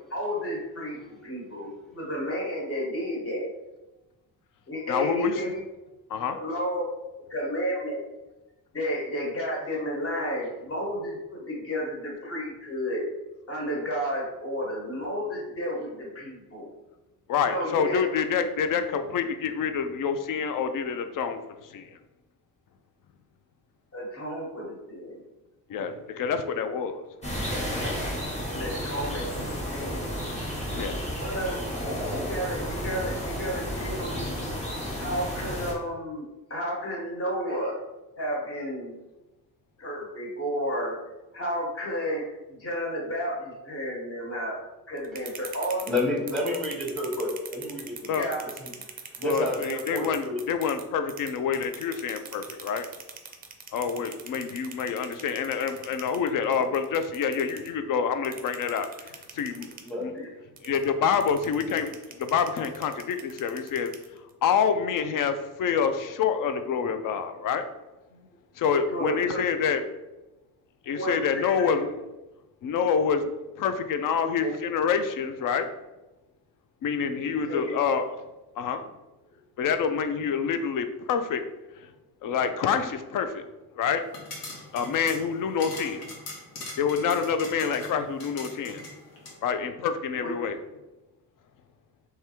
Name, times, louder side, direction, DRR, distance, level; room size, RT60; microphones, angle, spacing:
voice 1, 0.1-3.5 4.7-5.6 6.3-6.9 7.3-8.0 8.7-13.0 13.5-16.7 17.5-18.0 23.9-25.2 28.5-30.1 31.2-31.6 32.2-34.4 35.0-37.8 38.2-39.0 39.8-41.0 41.3-44.6 44.9-45.9 46.4-46.5 48.2-48.4 60.1-60.3 68.1-68.3 68.7-69.5 70.9-71.7 74.4-74.5 77.2-77.8 90.2-90.3, equal, 40° left, -2 dB, 1.3 m, -32 dB
voice 2, 4.9-5.4 6.1-6.4 17.3-22.0 25.7-27.0 30.7-31.0 48.1-48.3 49.2-52.9 53.7-59.7 60.0-60.1 60.6-63.9 64.4-67.7 68.6-69.8 70.9-71.9 72.6-73.3 73.6-75.7 76.8-78.1 78.6-78.8 79.6-81.4 81.8-81.9 82.2-83.4 83.7-84.0 84.7-86.0 86.8-88.8 89.4-90.6, left 6 dB, 65° left, 9 dB, 0.5 m, -27 dB
sound 1, 27.2-35.7, equal, 20° left, 1.1 m, -32 dB
sound 2, 45.0-50.8 51.1-57.7 58.2-59.9 60.6-64.3, right 6 dB, 25° right, 0.4 m, -42 dB
voice 3, 45.8-48.7 49.1-50.4 59.8-60.1, left 1 dB, ahead, -1 dB, 0.9 m, -30 dB
sound 3, 84.0-89.4, left 2 dB, 85° left, 1.3 m, -41 dB
3.5 x 3.3 x 4.4 m, 1.0 s
wide cardioid pair, 175°, 35 cm